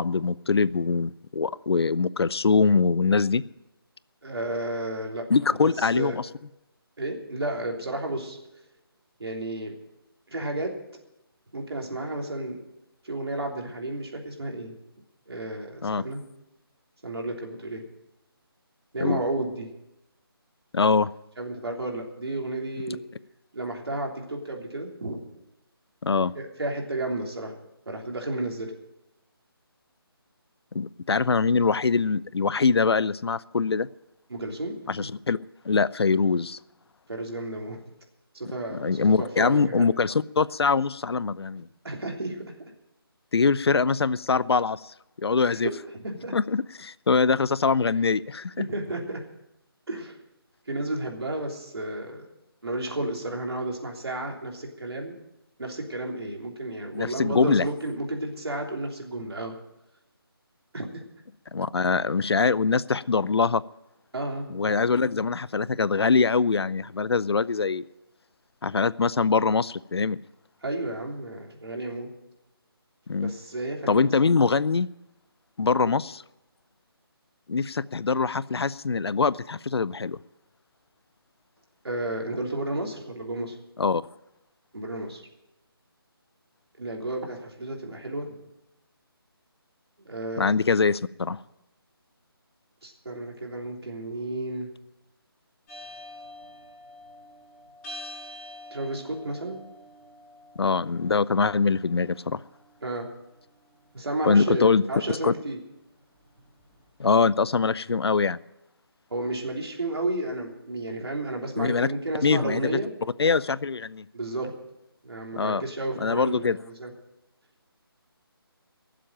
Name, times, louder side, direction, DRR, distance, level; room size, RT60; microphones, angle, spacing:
voice 1, 0.0-3.4 5.3-6.3 15.8-16.0 19.0-19.2 20.7-21.1 26.0-26.3 30.7-33.9 34.9-35.4 35.6-36.6 38.7-41.7 43.3-45.7 46.3-48.6 56.9-57.7 61.5-63.6 64.5-67.8 68.6-70.2 73.1-73.3 73.9-74.9 75.6-76.2 77.5-80.2 83.8-84.0 90.4-91.4 100.6-102.4 104.2-104.8 105.2-105.3 107.0-108.4 111.6-111.9 112.2-112.8 113.2-114.0 115.4-115.6 116.0-116.6, left 4 dB, 85° left, 19 dB, 0.5 m, -23 dB
voice 2, 4.2-5.3 5.6-6.2 7.0-8.4 9.2-9.7 10.3-10.7 11.5-12.6 13.0-14.7 15.3-16.2 17.0-17.8 18.9-19.7 21.4-23.0 23.5-25.2 26.3-27.5 27.8-28.7 34.3-35.1 37.1-37.8 38.3-39.9 41.8-42.4 45.5-45.7 46.0-46.3 48.6-49.2 49.9-50.2 50.7-52.3 52.6-55.2 55.6-59.5 60.7-61.0 64.1-64.5 70.6-72.1 73.2-74.1 81.8-83.5 84.7-85.2 86.8-88.3 90.0-90.5 92.8-94.7 98.7-99.6 102.8-103.1 103.9-105.6 109.1-112.9 114.1-114.5 115.0-116.9, right 2 dB, 80° right, 1 dB, 3.3 m, -32 dB
sound 1, 95.7-107.8, left 1 dB, 10° left, 4.5 m, -48 dB
16.0 x 7.6 x 8.8 m, 0.89 s
figure-of-eight pair, 175°, 13 cm